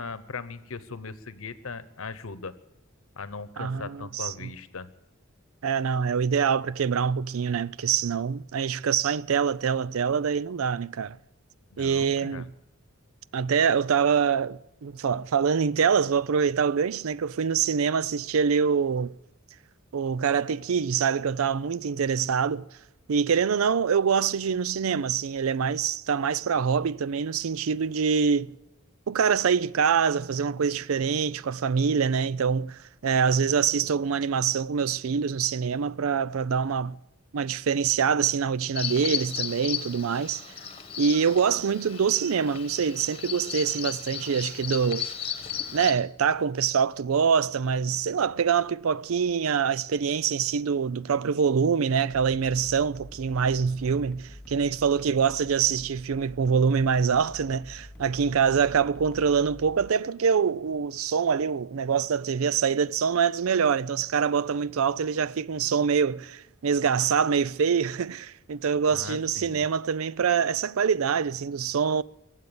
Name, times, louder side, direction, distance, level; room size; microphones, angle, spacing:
voice 1, 0.0-2.5 3.2-4.9 11.7-12.5 68.9-69.7, left 4 dB, 85° left, 0.9 m, -39 dB
voice 2, 3.6-4.5 5.6-11.2 11.8-12.5 13.3-19.1 19.9-22.7 23.1-28.6 29.1-37.0 37.3-40.4 41.0-45.1 45.7-72.0, right 6 dB, 85° right, 0.5 m, -25 dB
Bird vocalization bird call bird song, 38.7-45.9, left 8 dB, 30° left, 1.4 m, -35 dB
sound 1, 52.1-59.9, left 1 dB, 5° left, 1.0 m, -47 dB
23.0 x 8.0 x 7.0 m
head